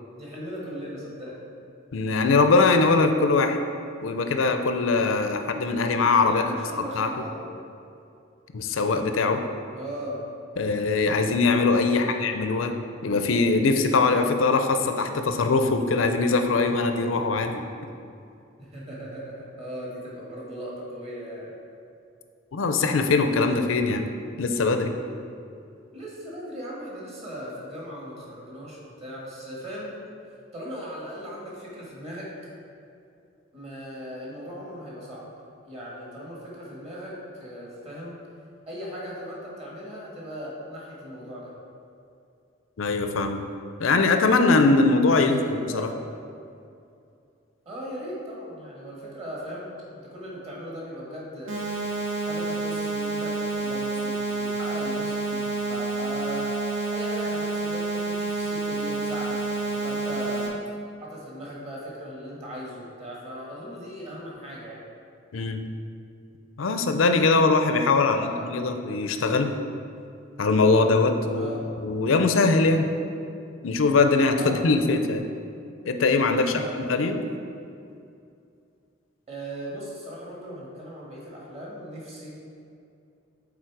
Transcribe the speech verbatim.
دي حلمنا كلنا صدقني. يعني ربنا ينولها لكل واحد، ويبقى كده كل حد من اهلي معاه عربيات الخاصه بتاعته والسواق بتاعه. آه، عايزين يعملوا اي حاجه يعملوها، يبقى في نفسي طبعا يبقى في طياره خاصه تحت تصرفهم كده، عايزين يسافروا اي بلد يروحوا عادي. اه دي تبقى برضه لقطة قوية يعني. والله بس احنا فين والكلام ده فين؟ يعني لسه بدري. لسه بدري يا عم، احنا لسه في الجامعة وما اتخرجناش وبتاع، بس فاهم. طالما على الأقل عندك فكرة في دماغك، ما الموضوع عمره ما هيبقى صعب. يعني طالما الفكرة في دماغك، آه، فاهم، أي حاجة هتبقى أنت بتعملها هتبقى ناحية الموضوع ده. ايوه فاهم، يعني اتمنى ان الموضوع يظبط بصراحه. اه يا ريت طبعا. يعني هو الفكرة فاهم، انت كل اللي بتعمله ده بيبقى بجد هدفك بس ان انت تبقى مبسوط، تحقق اللي نفسك فيه. فأي حاجة هتحس كده ان انت بتمشي في السكة دي وبتساعدك، فانت حاطط في دماغك بقى فكرة اللي انت عايزه وبتاع، فأظن دي أهم حاجة يعني. امم اه صدقني كده، اول واحد بيحاول على قد ما يقدر يشتغل على الموضوع دوت اه و- ويا مسهل يعني، نشوف بقى الدنيا هتودينا لفين يعني. انت ايه، ما عندكش احلام تانية؟ آه، بص الصراحة برضو لو هنتكلم عن بقية الأحلام، نفسي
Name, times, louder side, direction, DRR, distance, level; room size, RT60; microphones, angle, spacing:
voice 1, 0.2-1.4 6.2-7.5 9.7-10.2 11.9-12.4 18.6-21.5 25.9-29.9 30.5-32.5 33.5-35.2 35.6-38.2 38.7-41.5 45.1-45.3 45.7-46.0 47.6-51.6 52.3-53.3 53.6-56.5 56.9-60.5 61.0-64.9 68.0-68.5 71.3-71.6 74.4-74.9 76.4-77.2 79.3-82.3, equal, 30° right, -5 dB, 1.6 m, -38 dB
voice 2, 1.9-3.6 4.0-6.4 7.0-7.1 8.5-9.4 10.6-12.7 13.0-17.6 22.5-24.1 24.4-24.9 42.8-43.4 43.8-45.9 65.3-65.6 66.6-69.5 70.4-71.5 71.8-72.9 73.6-75.2 75.9-77.2, left 3 dB, 90° left, 6 dB, 0.5 m, -22 dB
sound 1, 51.5-60.5, right 3 dB, 80° right, 1.1 m, -29 dB
7.4 x 4.0 x 4.6 m, 2.5 s
head